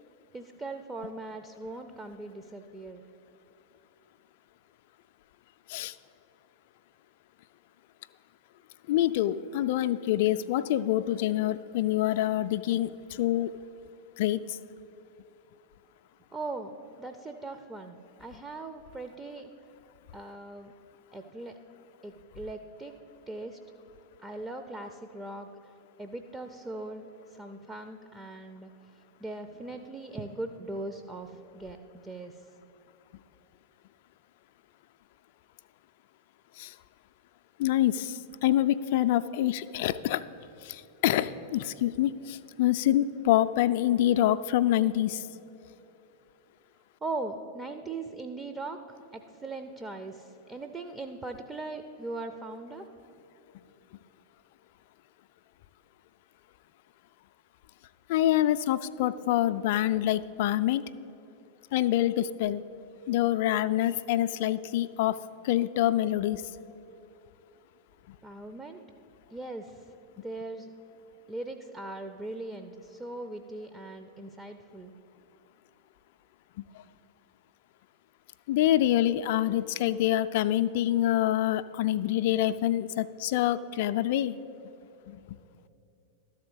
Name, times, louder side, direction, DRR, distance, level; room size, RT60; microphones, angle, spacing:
voice 1, 0.3-3.1 16.3-19.5 20.1-20.7 21.1-21.6 22.0-22.9 23.3-23.6 24.2-25.5 26.0-27.1 27.3-28.7 29.2-32.5 47.0-52.9 68.2-68.9 69.3-69.9 70.2-70.7 71.3-75.0, right 2 dB, 15° right, 6 dB, 0.5 m, -40 dB
voice 2, 8.9-13.5 14.2-14.6 36.6-36.7 37.6-40.2 40.6-45.3 58.1-60.8 61.7-62.6 63.1-65.2 65.4-66.4 78.5-84.4 85.1-85.2, left 13 dB, 50° left, 14 dB, 0.3 m, -26 dB
12.5 x 4.3 x 7.9 m, 2.8 s
figure-of-eight pair, 90°, 0 cm